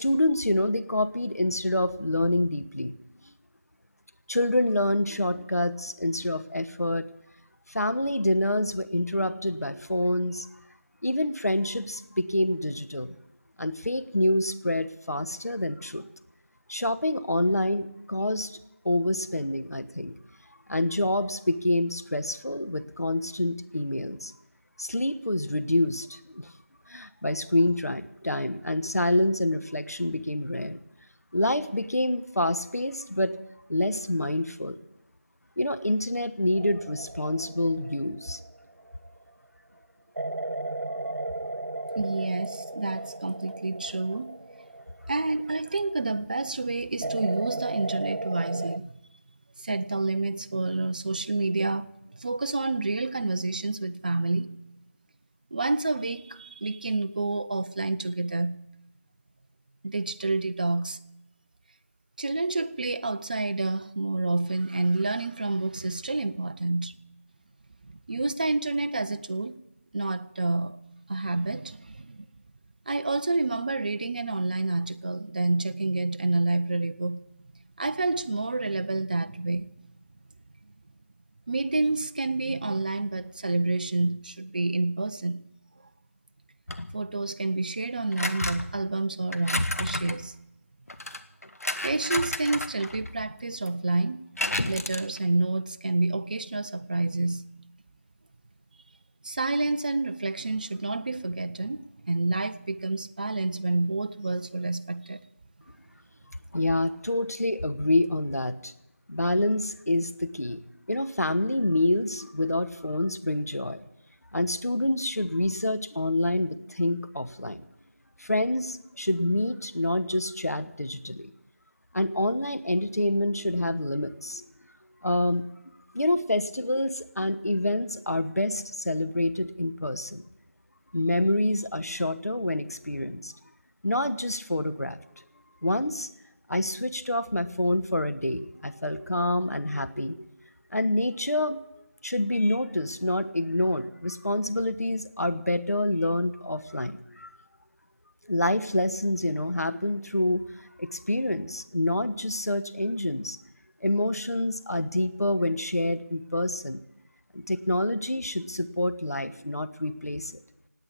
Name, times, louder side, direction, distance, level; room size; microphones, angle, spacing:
voice 1, 0.0-2.9 4.3-7.1 7.7-10.5 11.0-13.1 13.6-16.0 16.7-18.5 18.8-20.1 20.7-24.3 24.8-26.5 26.9-30.8 31.3-33.4 33.7-34.8 35.6-38.4 106.5-108.7 109.1-110.6 110.9-113.8 114.3-117.6 118.2-121.3 121.9-124.4 125.0-125.4 125.9-130.2 130.9-133.3 133.8-135.0 135.6-136.1 136.5-140.2 140.7-141.6 142.0-147.3 148.2-150.4 150.8-153.4 153.8-156.8 157.3-160.4, left 1 dB, 90° left, 1.1 m, -27 dB
sound 1, 36.5-39.2 40.2-45.9 47.0-48.8, right 2 dB, 85° right, 0.7 m, -35 dB
voice 2, 42.0-44.3 45.1-48.9 49.6-54.5 55.5-58.6 59.8-61.0 62.2-67.0 68.1-69.6 69.9-70.8 71.1-72.3 72.9-77.2 77.8-79.7 81.5-85.5 86.9-90.4 91.8-94.2 94.7-97.5 99.2-105.2, right 2 dB, 35° right, 0.6 m, -28 dB
sound 2, 86.7-86.9 88.1-88.8 89.3-90.2 90.9-93.2 93.7-93.8 94.4-95.2, left 1 dB, 70° left, 1.4 m, -31 dB
17.5 x 8.9 x 8.4 m
figure-of-eight pair, 165°, 8 cm